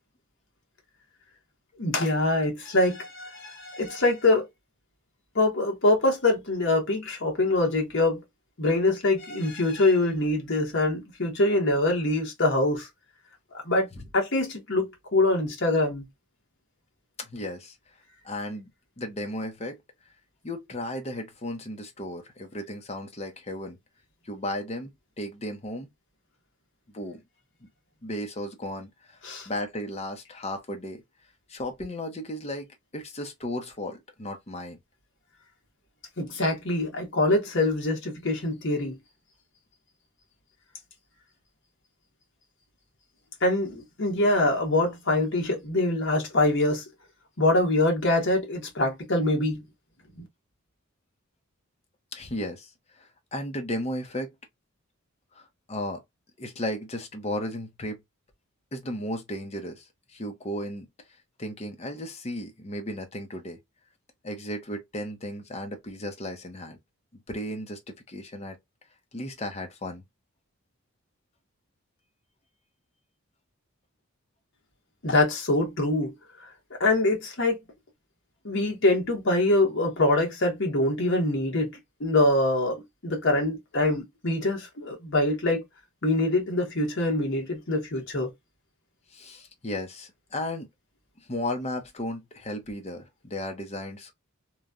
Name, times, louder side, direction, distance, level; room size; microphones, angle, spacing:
voice 1, 1.8-4.5 5.3-8.2 8.6-12.9 13.6-13.9 14.1-16.1 29.2-29.5 36.2-39.0 43.4-46.8 47.4-49.6 50.2-50.3 75.0-76.1 76.8-77.6 78.4-81.7 82.0-85.6 86.0-88.3, left 2 dB, 55° left, 1.2 m, -24 dB
voice 2, 17.2-17.7 18.2-18.7 19.0-19.8 20.4-23.8 24.2-25.9 26.9-27.2 27.6-27.7 28.0-29.2 29.5-31.0 31.5-34.8 52.1-52.7 53.0-54.3 55.3-56.0 56.4-58.0 58.7-60.9 61.4-63.6 64.2-66.8 67.3-68.6 69.1-70.0 89.1-90.7 91.2-94.1, left 1 dB, 30° left, 0.7 m, -35 dB
3.1 x 2.2 x 2.5 m
head